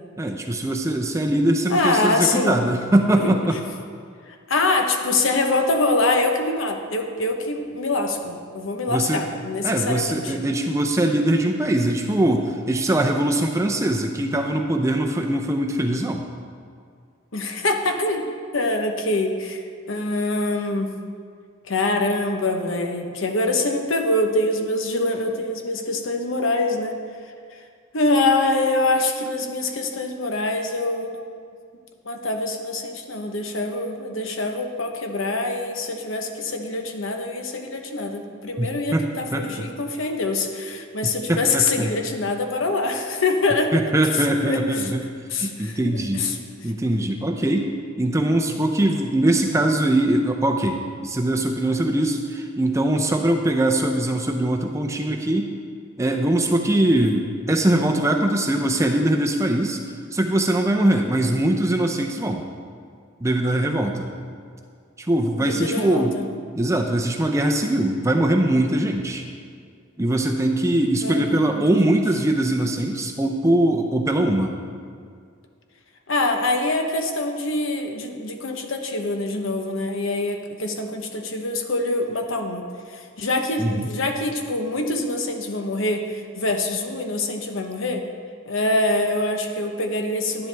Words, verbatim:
É, tipo, se você se é líder, você não precisa Ah, sim. executar, né? Ah, tipo, se a revolta rolar, eu que me mato. Eu, eu que me lasco. Eu vou me Você, lascar, é, você, necessariamente. é, é tipo, você é líder de um país. É tipo, é tipo, sei lá, a Revolução Francesa. Quem tava no poder não foi, não foi muito feliz, não. Ah, ok. Hum, caramba, velho. Que agora você me pegou. Eu tenho os meus dilemas, eu tenho as minhas questões morais, né? Ah, eu acho que nas minhas questões morais eu não matava esse inocente, não. Eu deixava, eu deixava o pau quebrar e se eu tivesse que ser guilhotinada, eu ia ser guilhotinada. Primeiro eu ia tentar fugir e confiar em Deus. Mas se eu tivesse que ser guilhotinada, bora lá. Entendi, entendi. Ok. Então vamos supor que nesse caso aí, ok, você deu a sua opinião sobre isso. Então, só para eu pegar a sua visão sobre um outro pontinho aqui, é, vamos supor que essa revolta vai acontecer, você é líder desse país, só que você não vai morrer, mas muitos inocentes vão, devido à revolta. Tipo, vai ser Revolta. tipo. Exato, vai ser tipo uma guerra civil. Vai morrer muita gente. E você tem que escolher pela ou muitas vidas inocentes ou, por, ou pela uma. Ah, aí é a questão de, de, de quantitativa, né, de novo, né? E aí a questão quantitativa eu escolho matar uma. Já que, já que tipo, muitos inocentes vão morrer versus um inocente vai morrer, é, eu acho que eu pegaria esse um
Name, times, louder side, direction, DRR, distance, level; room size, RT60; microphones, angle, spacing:
voice 1, 0.2-3.6 8.9-9.2 9.6-16.2 38.6-39.0 39.3-39.7 41.0-41.9 43.7-45.0 45.4-46.3 46.6-47.7 48.0-55.5 56.0-59.8 60.1-62.4 63.2-64.1 65.0-66.2 66.5-69.2 70.0-74.5 83.6-83.9, right 1 dB, 15° right, 3 dB, 0.5 m, -22 dB
voice 2, 1.7-2.6 3.2-3.6 4.5-10.4 17.3-18.3 18.5-19.6 19.9-20.9 21.6-26.9 27.5-27.6 27.9-31.3 32.0-43.7 44.5-44.9 45.3-46.4 65.4-66.3 71.0-71.6 76.1-88.0 88.5-90.5, left 2 dB, 65° left, 4 dB, 1.0 m, -24 dB
10.5 x 10.5 x 3.4 m, 2.2 s
head